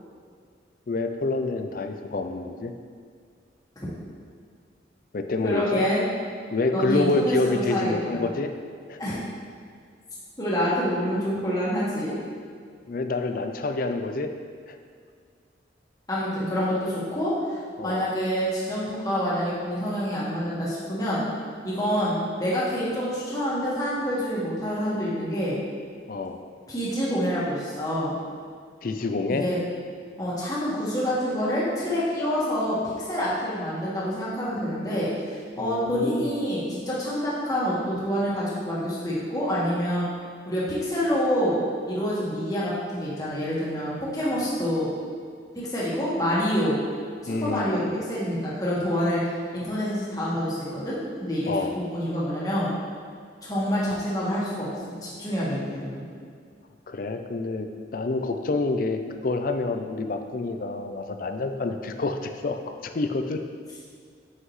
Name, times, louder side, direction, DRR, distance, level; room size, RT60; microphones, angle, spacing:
voice 1, 0.9-2.7 5.1-5.8 6.5-8.5 8.9-9.0 12.9-14.3 14.7-14.8 17.8-18.1 26.1-26.4 28.8-29.5 35.6-36.3 47.3-47.9 51.5-51.8 56.9-57.7 57.9-63.4, left 3 dB, 50° left, 6 dB, 0.4 m, -27 dB
voice 2, 5.4-6.0 6.7-8.2 9.0-9.1 10.4-12.1 16.1-21.2 21.6-25.6 26.7-28.1 29.3-29.6 30.2-32.8 33.0-40.0 40.4-41.5 41.9-45.0 45.5-46.8 47.2-49.2 49.5-52.7 53.4-56.0, equal, 20° left, -8 dB, 1.5 m, -27 dB
8.1 x 5.7 x 3.2 m, 2.1 s
head